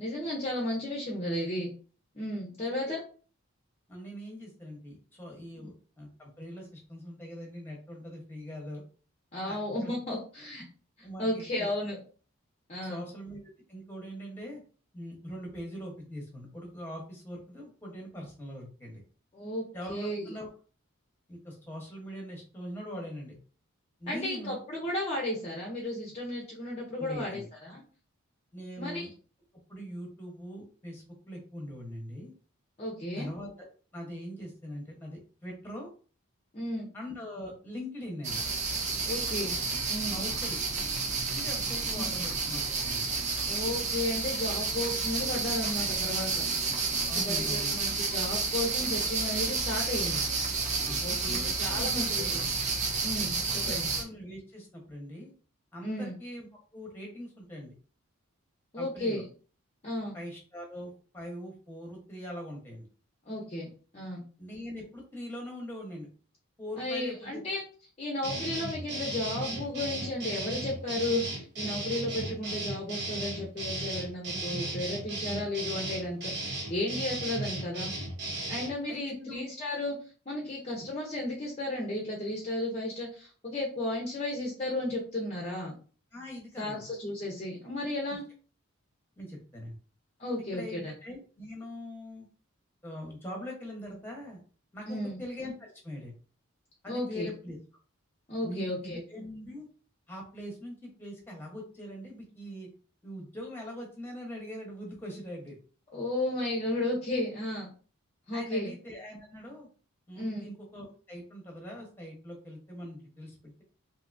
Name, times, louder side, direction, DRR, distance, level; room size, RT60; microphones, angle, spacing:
voice 1, 0.0-1.7 2.1-3.0 9.3-10.7 11.0-12.0 12.7-13.0 19.3-20.3 24.1-27.8 28.8-29.1 32.8-33.3 36.5-36.9 39.1-39.6 39.9-40.2 41.9-42.1 43.5-46.4 47.2-50.2 51.0-52.4 53.0-53.9 55.8-56.1 58.7-59.2 59.8-60.2 63.2-63.7 63.9-64.2 66.8-67.6 68.0-77.9 78.5-80.0 80.3-85.7 86.6-88.3 90.2-90.9 94.9-95.2 96.9-97.3 98.3-99.0 105.9-107.7 108.3-108.7 110.2-110.4, left 1 dB, 30° left, -2 dB, 0.6 m, -34 dB
voice 2, 2.6-3.0 3.9-8.8 9.4-9.6 9.8-10.2 11.0-11.7 12.8-14.6 14.9-19.0 19.7-20.5 21.3-23.3 24.0-24.6 27.0-27.5 28.5-29.1 29.7-32.3 33.1-33.7 33.9-35.9 36.9-38.4 40.1-40.6 41.3-43.1 47.1-47.8 50.8-52.4 53.5-55.3 55.7-57.7 58.8-59.2 60.1-62.8 64.4-66.1 66.6-67.4 78.9-79.4 86.1-86.8 88.1-88.2 89.2-89.8 90.5-92.3 92.8-94.4 94.7-96.1 96.8-97.6 98.4-99.7 100.1-102.7 103.0-105.6 108.3-109.7 110.1-113.6, equal, 10° left, -1 dB, 1.0 m, -42 dB
sound 1, 38.2-54.0, right 4 dB, 35° right, 0.5 m, -30 dB
sound 2, 68.2-78.7, right 2 dB, 50° right, 1.0 m, -35 dB
3.5 x 2.8 x 2.5 m, 0.40 s
head